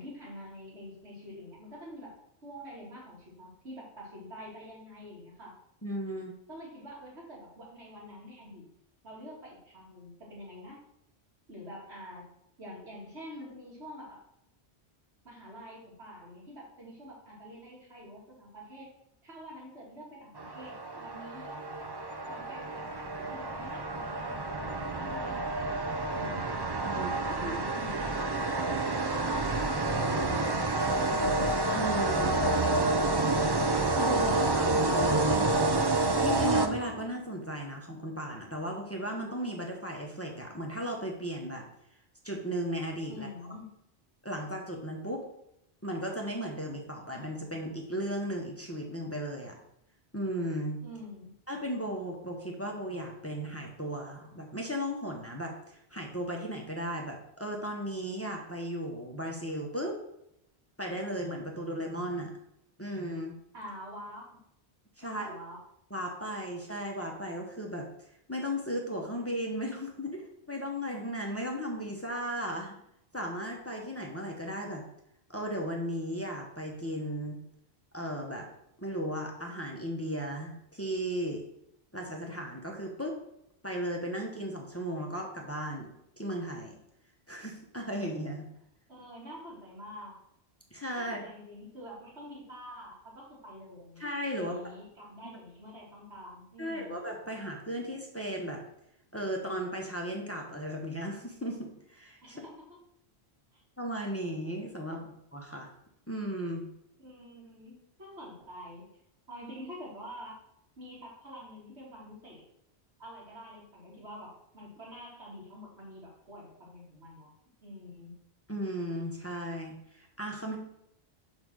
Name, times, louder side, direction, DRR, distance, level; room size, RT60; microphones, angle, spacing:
voice 1, 0.0-2.1 2.4-5.6 6.5-8.7 9.0-10.8 11.5-12.2 12.6-14.3 15.2-18.9 19.2-21.5 22.3-26.6 26.9-29.0 29.4-30.8 31.0-31.4 32.2-32.6 43.1-43.6 50.8-51.3 63.5-64.3 65.0-65.6 88.9-90.1 91.0-94.0 94.3-97.0 102.2-102.4 104.9-105.0 107.0-108.8 109.3-110.4 110.8-112.4 113.0-117.3 117.6-118.2, equal, 85° right, -5 dB, 3.1 m, -46 dB
voice 2, 5.8-6.3 26.8-27.1 31.7-32.3 34.0-35.6 36.2-41.6 42.2-43.3 44.2-45.2 45.8-49.5 50.1-50.8 51.5-55.5 55.9-60.0 60.8-62.3 62.8-63.4 65.0-65.4 65.9-67.9 68.3-72.7 73.1-74.8 75.3-77.4 77.9-78.4 78.8-81.4 81.9-83.2 83.6-85.9 86.2-86.7 87.3-88.5 90.7-91.2 94.0-94.7 96.6-98.6 99.1-102.4 103.8-105.7 106.1-106.7 118.5-120.6, equal, 15° left, 0 dB, 1.2 m, -36 dB
sound 1, 20.4-37.2, right 2 dB, 30° right, 0.5 m, -29 dB
6.1 x 5.4 x 6.4 m, 0.79 s
omnidirectional pair, 1.1 m